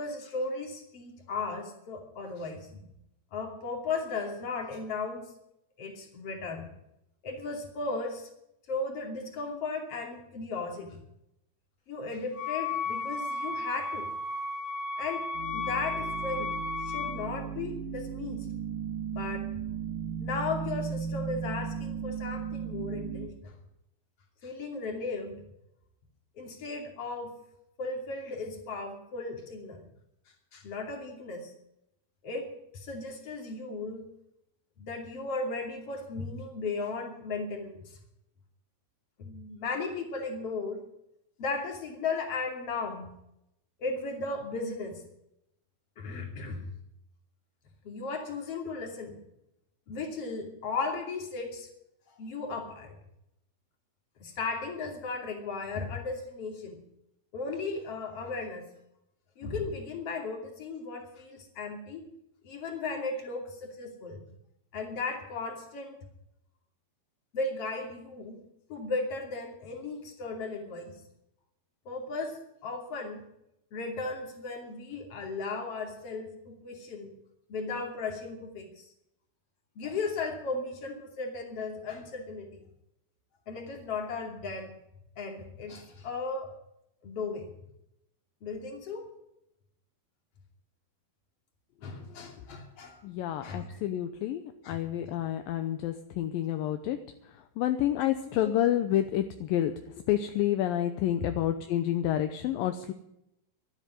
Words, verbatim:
Because stories teach us the otherwise. A purpose does not announce its return. It whispers through the discomfort and curiosity. You adapted because you had to, and that strength should not be dismissed. But now your system is asking for something more intentional. Feeling relieved instead of fulfilled is powerful signal, not a weakness. It suggests you that you are ready for meaning beyond maintenance. Many people ignore that the signal and numb it with the business. You are choosing to listen, which l- already sets you apart. Starting does not require a destination, only uh, awareness. You can begin by noticing what feels empty, even when it looks successful, and that constant will guide you to better than any external advice. Purpose often returns when we allow ourselves to question without rushing to fix. Give yourself permission to sit in this uncertainty, and it is not a dead end, it's a doorway. Do you think so? Yeah, absolutely. I, wi- I am just thinking about it. One thing I struggle with it guilt, especially when I think about changing direction or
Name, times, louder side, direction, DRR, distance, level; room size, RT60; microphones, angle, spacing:
voice 1, 0.0-2.9 3.3-5.3 5.8-6.7 7.2-8.3 8.7-11.0 11.9-14.1 15.0-16.5 16.8-18.5 19.1-19.5 20.2-23.6 24.4-25.4 26.3-27.3 27.8-29.9 30.5-31.5 32.2-34.0 34.8-38.0 39.2-40.8 41.4-43.1 43.8-45.0 46.0-46.6 47.8-49.2 49.9-51.7 52.1-52.9 54.2-56.8 57.3-58.6 59.4-62.0 62.4-64.2 64.7-66.0 67.3-68.4 68.7-70.9 71.8-73.2 73.7-77.1 77.5-78.9 79.7-82.7 83.5-84.7 85.2-86.5 87.0-87.5 88.4-89.1 91.8-93.0 93.4-93.8 94.6-94.8 95.0-95.1 98.0-98.5 101.2-101.3, left 3 dB, 40° left, 2 dB, 3.5 m, -36 dB
Wind instrument woodwind instrument, 12.3-17.3, left 3 dB, 25° left, 2.8 m, -34 dB
sound 1, 15.3-23.3, right 7 dB, 55° right, 1.6 m, -36 dB
voice 2, 93.0-97.0 97.6-102.9, left 12 dB, 75° left, 8 dB, 2.4 m, -29 dB
13.0 x 10.5 x 9.4 m, 0.83 s
omnidirectional pair, 4.3 m